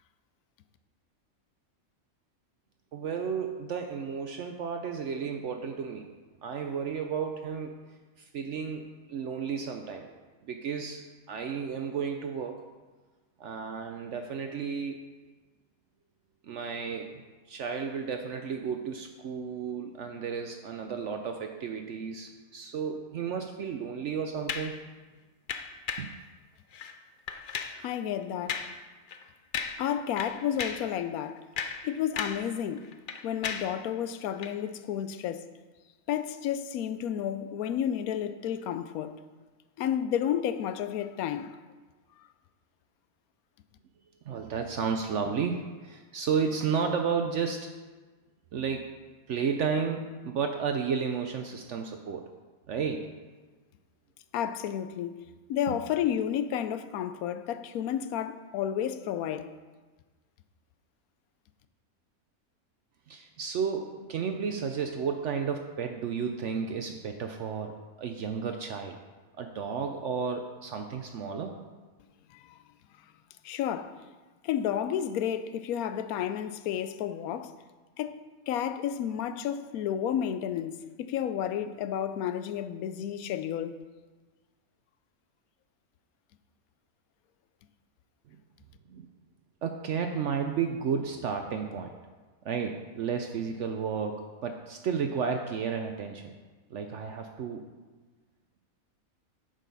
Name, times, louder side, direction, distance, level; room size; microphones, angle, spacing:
voice 1, 2.9-6.1 6.4-7.8 8.2-10.1 10.4-12.6 13.4-15.0 16.4-17.1 17.5-24.8 26.0-26.1 44.3-47.7 48.5-48.9 49.3-52.2 52.7-53.1 63.1-67.7 68.0-69.0 69.4-71.6 88.3-88.4 88.9-89.1 89.6-92.0 92.4-96.3 96.7-97.6, right 6 dB, 65° right, 0.9 m, -32 dB
sound 1, 24.5-24.8 25.5-26.2 26.7-27.0 27.3-27.8 28.5-28.8 29.1-29.2 29.5-29.9 30.2-30.9 31.4-32.5 32.8-33.8 34.4-34.6, left 6 dB, 60° left, 0.5 m, -35 dB
voice 2, 27.8-28.6 29.8-31.4 31.8-32.9 33.2-35.5 36.1-39.2 39.8-41.6 54.3-55.2 55.5-59.5 72.3-72.6 73.4-74.0 74.4-77.5 78.0-78.2 78.5-83.8, left 9 dB, 85° left, 1.1 m, -31 dB
7.6 x 6.6 x 5.4 m
omnidirectional pair, 1.5 m